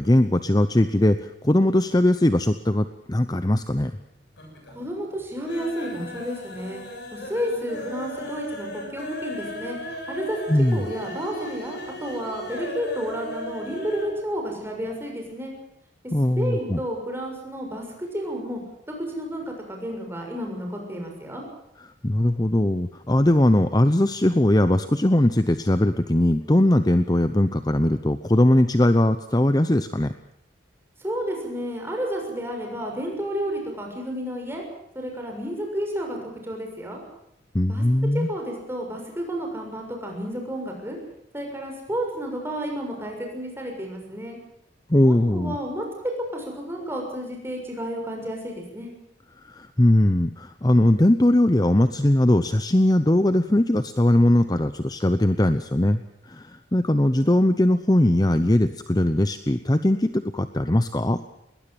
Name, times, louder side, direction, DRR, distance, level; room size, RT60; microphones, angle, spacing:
voice 1, 0.0-4.0 10.5-10.8 16.1-16.8 22.0-30.1 37.5-38.3 44.9-45.6 49.4-56.0 56.3-61.2, left 1 dB, 20° left, 10 dB, 0.8 m, -20 dB
sound 1, 3.4-4.0 4.3-4.8 5.2-14.2 14.5-14.6 14.9-15.0, equal, 60° left, 7.6 m, -36 dB
voice 2, 4.7-6.8 7.1-15.5 16.3-18.6 18.9-21.4 31.0-34.6 34.9-37.0 37.7-37.8 38.1-41.0 41.3-44.4 45.0-45.9 46.3-48.9, equal, 10° right, 1 dB, 6.7 m, -31 dB
21.5 x 19.5 x 7.5 m, 0.79 s
head